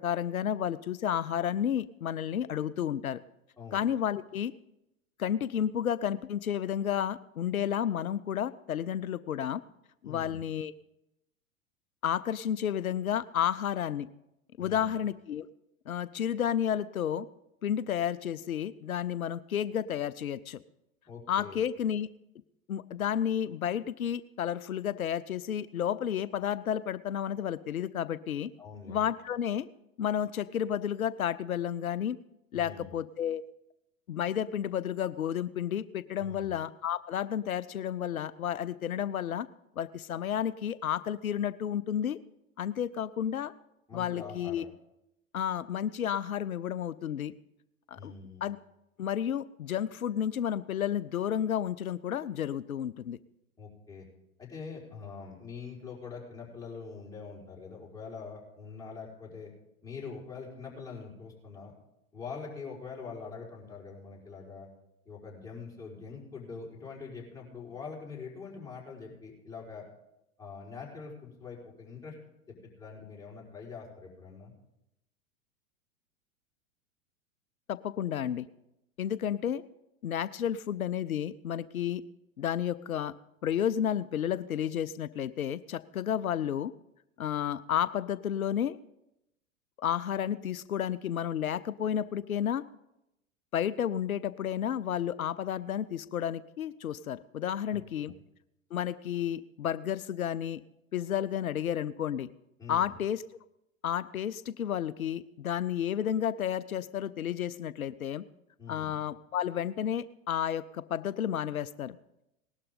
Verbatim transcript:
ప్రకారంగాన వాళ్ళు చూసే ఆహారాన్ని మనల్ని అడుగుతూ ఉంటారు. అవును. కానీ వాళ్ళకి కంటికి ఇంపుగా కనిపించే విధంగా ఉండేలా మనం కూడా తల్లిదండ్రులు కూడా హ్మ్. వాళ్ళని ఆకర్షించే విధంగా ఆహారాన్ని హ్మ్. ఉదాహరణకి ఆహ్, చిరుధాన్యాలతో పిండి తయారు చేసి దాన్ని మనం కేక్‌గా తయారు చేయొచ్చు. ఆ ఓకే. కేక్‌ని హ్మ్, దాన్ని బయటికి కలర్‌ఫుల్‌గా తయారు చేసి లోపల ఏ పదార్థాలు పెడుతున్నాం అనేది వాళ్ళకి తెలీదు కాబట్టి, అవునులెండి. వాటిలోనే మనం చక్కెర బదులుగా తాటి బెల్లం గానీ, హ్మ్. లేకపోతే మైదా పిండి బదులుగా గోధుమ పిండి పెట్టడం వల్ల, హ్మ్. ఆ పదార్థం తయారు చేయడం వల్ల, వ అది తినడం వల్ల వారికి సమయానికి ఆకలి తీరినట్టు ఉంటుంది. అంతే కాకుండా మంచి వాళ్ళకి ఆహారం. ఆ! మంచి ఆహారం ఇవ్వడం అవుతుంది. ఆహ్, హ్మ్. అద్ మరియు జంక్ ఫుడ్ నుంచి మనం పిల్లల్ని దూరంగా ఉంచడం కూడా జరుగుతూ ఉంటుంది. ఓకే. అయితే ఆహ్, మీ ఇంట్లో కూడా చిన్న పిల్లలు ఉండే ఉంటారు గదా! ఒకవేళ ఉన్నా లేకపోతే మీరు ఒకవేళ చిన్న పిల్లల్ని చూస్తున్నా, వాళ్ళకి ఒకవేళ వాళ్ళు అడగతుంటారు గదా! మనకిలాగా ఈ ఒక జెమ్స్, జంక్ ఫుడ్ ఇటువంటివి జెప్పినప్పుడు వాళ్ళకి మీరు ఎటువంటి మాటలు జెప్పి ఇలాగ ఆహ్, నేచురల్ ఫుడ్స్ వైపు ఒక ఇంట్రెస్ట్ తెప్పించడానికి మీరేమన్నా ట్రై జేస్తారా ఎప్పుడన్నా? తప్పకుండా అండి. ఎందుకంటే నేచురల్ ఫుడ్ అనేది మనకి దాని యొక్క ప్రయోజనాలను పిల్లలకు తెలియజేసినట్లయితే చక్కగా వాళ్ళు ఆహ్, ఆ పద్ధతుల్లోనే ఆహారాన్ని తీసుకోవడానికి మనం లేకపోయినప్పటికైనా బయట ఉండేటప్పుడైనా వాళ్ళు ఆ పదార్థాన్ని తీసుకోవడానికి చూస్తారు. ఉదాహరణకి ఓకే. మనకి బర్గర్స్ గానీ, పిజ్జాలు గాని అడిగారనుకోండి. ఆ హ్మ్. టేస్ట్ ఆ టేస్ట్‌కి వాళ్ళకి దాన్ని ఏ విధంగా తయారు చేస్తారో తెలియజేసినట్లయితే హ్మ్. ఆహ్, వాళ్ళు వెంటనే ఆ యొక్క పద్ధతులు మానివేస్తారు.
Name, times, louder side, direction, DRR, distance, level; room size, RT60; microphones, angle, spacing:
voice 1, 0.0-3.2 3.7-4.5 5.2-9.6 10.0-10.7 12.0-14.1 14.6-15.5 15.9-17.3 17.6-20.6 21.3-22.1 22.7-28.5 28.9-29.7 30.0-32.2 32.5-33.4 34.1-39.5 39.8-42.2 42.6-43.5 43.9-44.6 45.3-47.3 47.9-48.1 48.4-48.6 49.0-53.2 77.7-78.5 79.0-79.6 80.0-82.0 82.4-83.2 83.4-86.7 87.2-88.8 89.8-92.6 93.5-98.1 98.7-100.6 100.9-102.3 102.7-103.2 103.8-108.2 108.7-112.0, left 9 dB, 90° left, 16 dB, 0.5 m, -31 dB
voice 2, 10.0-10.4 14.6-14.9 21.0-21.6 28.6-29.0 32.5-32.9 36.2-36.5 43.9-44.7 47.9-48.4 53.6-54.1 54.4-59.5 59.8-61.7 62.1-64.7 65.0-69.8 70.4-72.2 72.5-74.5 97.7-98.2 102.6-103.0 108.6-108.9, left 5 dB, 10° left, -5 dB, 5.0 m, -44 dB
18.5 x 12.0 x 3.9 m, 0.86 s
figure-of-eight pair, 95°, 41 cm